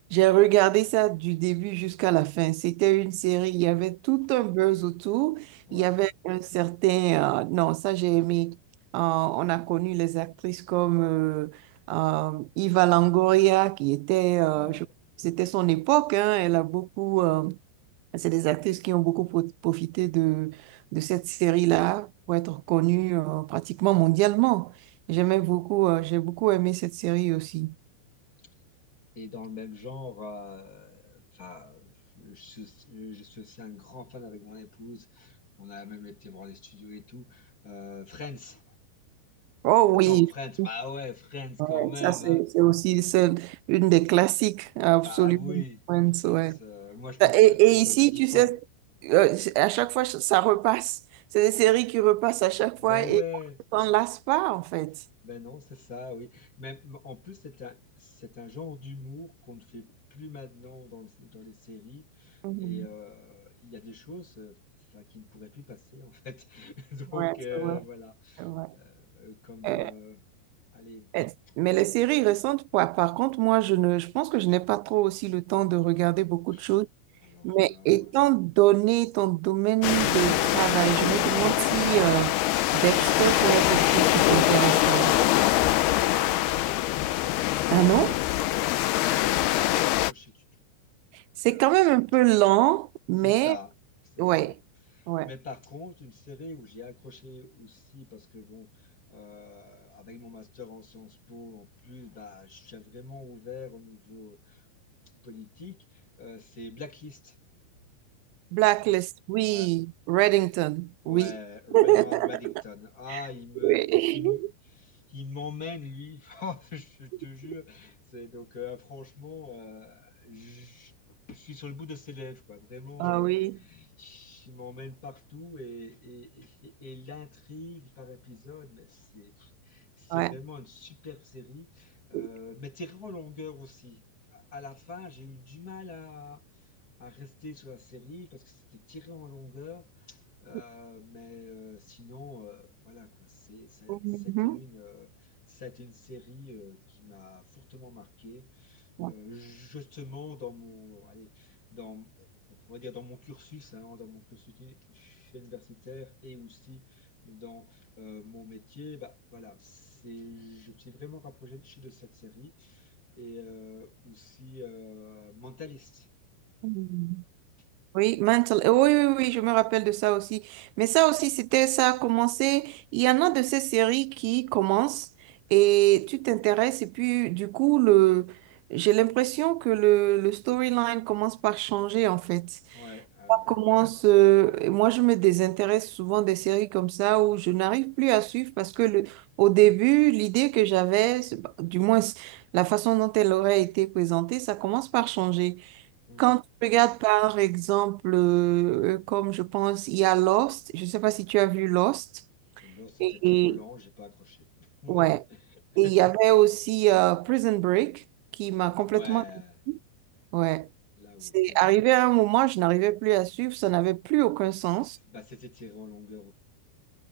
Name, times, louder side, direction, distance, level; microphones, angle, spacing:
voice 1, 0.1-8.6 8.9-11.6 11.9-14.9 15.2-17.6 18.1-20.6 20.9-24.7 25.1-27.7 39.6-40.3 40.6-40.7 41.6-45.6 45.9-46.6 47.2-48.6 49.0-51.0 51.3-53.2 53.7-55.0 62.4-62.9 67.2-67.4 67.6-67.8 68.4-68.7 69.6-69.9 71.1-76.9 77.4-82.4 82.7-85.2 87.7-88.2 91.4-93.6 94.2-94.5 95.1-95.3 108.5-111.4 111.7-112.5 113.6-114.4 123.0-123.6 130.1-130.3 132.1-132.3 143.9-144.6 149.0-149.1 166.6-167.2 167.9-175.1 175.5-178.4 178.7-182.8 183.3-195.7 196.2-202.1 203.0-203.6 204.9-205.2 205.8-208.0 208.4-209.2 209.7-209.8 210.3-210.7 211.2-215.0, right 20 dB, 85° right, 2.8 m, -24 dB
voice 2, 14.5-14.9 29.1-38.6 40.0-42.4 45.0-45.8 46.2-48.5 52.8-53.6 55.2-64.6 64.9-68.5 68.7-70.2 70.7-71.1 76.5-76.7 77.2-78.1 88.2-90.4 91.4-91.8 93.2-93.7 94.2-94.6 94.9-104.6 105.2-107.3 108.8-109.0 109.5-109.7 111.0-114.5 114.8-134.0 134.3-136.4 137.0-166.1 182.7-183.5 196.1-196.3 196.7-196.9 202.6-204.5 204.8-205.4 205.8-206.0 208.9-209.6 211.0-211.8 215.0-216.3, left 4 dB, 25° left, 2.8 m, -44 dB
sound 1, 79.8-90.1, left 15 dB, 75° left, 2.5 m, -23 dB
omnidirectional pair, 5.4 m